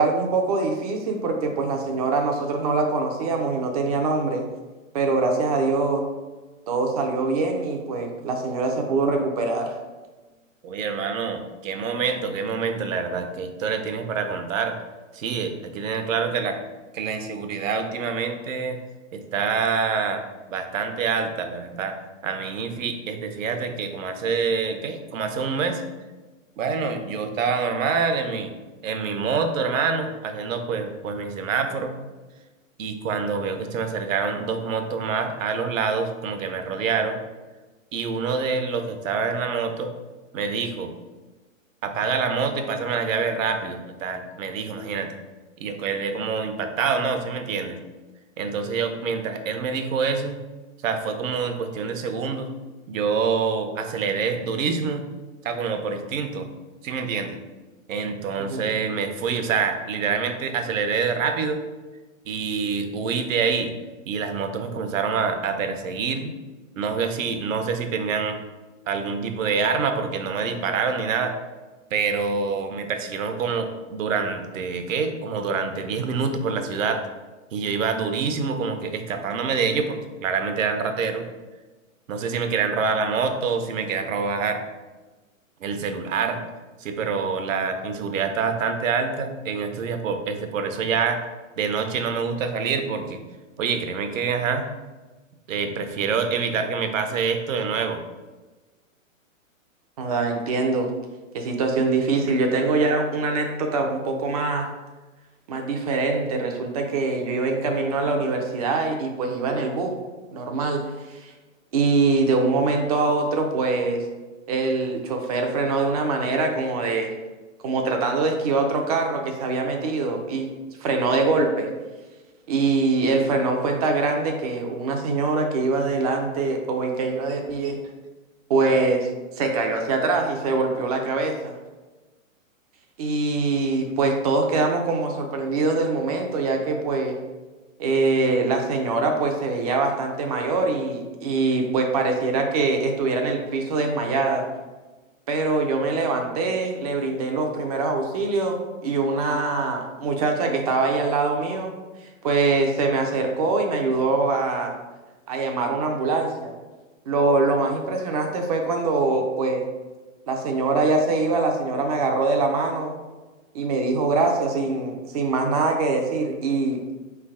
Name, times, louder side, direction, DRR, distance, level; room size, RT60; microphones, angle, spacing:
voice 1, 0.0-4.4 4.9-6.1 6.7-9.8 58.4-58.6 100.0-100.9 101.3-104.7 105.5-110.0 110.3-111.3 111.7-114.0 114.5-117.1 117.6-120.5 120.8-121.7 122.5-127.8 128.5-129.1 129.3-131.5 133.0-137.2 137.8-144.4 145.3-151.8 152.0-154.7 155.3-156.5 157.1-159.7 160.3-163.0 163.5-166.8, right 3 dB, 30° right, 3 dB, 0.4 m, -23 dB
voice 2, 10.6-14.8 15.1-16.6 16.9-18.8 19.1-20.2 20.5-22.0 22.2-25.8 26.6-28.5 28.8-31.9 32.8-37.2 37.9-39.9 40.3-40.9 41.8-45.1 45.6-47.8 48.4-50.4 50.8-52.5 52.9-55.1 55.4-56.5 56.8-57.4 57.9-61.6 62.3-63.7 64.1-66.3 66.8-68.4 68.9-71.4 71.9-77.0 77.5-81.3 82.1-84.6 85.6-86.4 86.8-91.2 91.6-93.2 93.6-94.7 95.5-98.0, right 5 dB, 70° right, 6 dB, 0.7 m, -26 dB
3.9 x 3.3 x 3.6 m, 1.2 s
hypercardioid pair, 135°, 41 cm